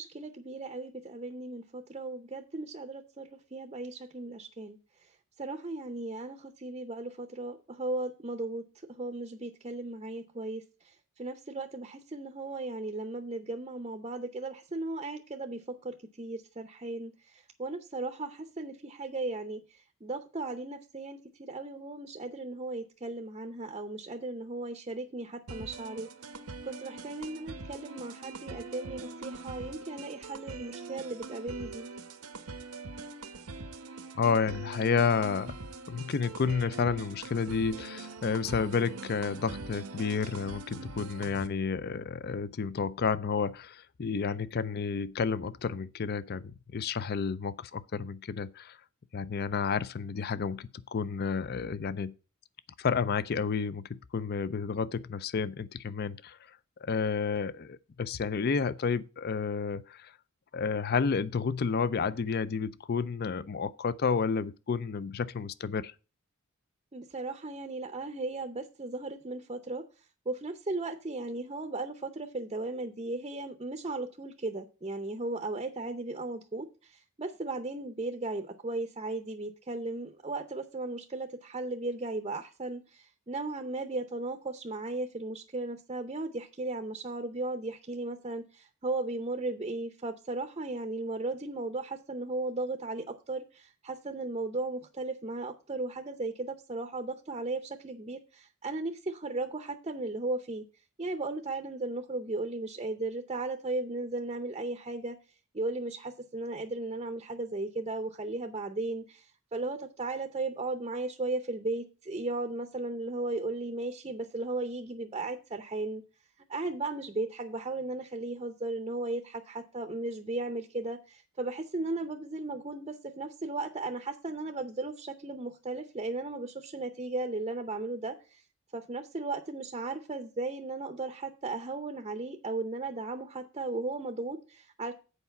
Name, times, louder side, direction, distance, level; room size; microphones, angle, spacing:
voice 1, 0.0-4.8 5.4-8.6 8.9-26.1 26.6-31.9 66.9-69.8 70.3-100.7 101.0-105.2 105.5-116.0 116.5-128.4 128.7-134.9, right 2 dB, 25° right, 0.6 m, -36 dB
sound 1, 25.5-41.5, right 3 dB, 90° right, 1.0 m, -43 dB
voice 2, 34.2-35.6 35.9-48.8 49.1-52.1 52.8-60.1 60.5-65.9, left 5 dB, 45° left, 0.4 m, -31 dB
8.1 x 4.8 x 7.0 m
head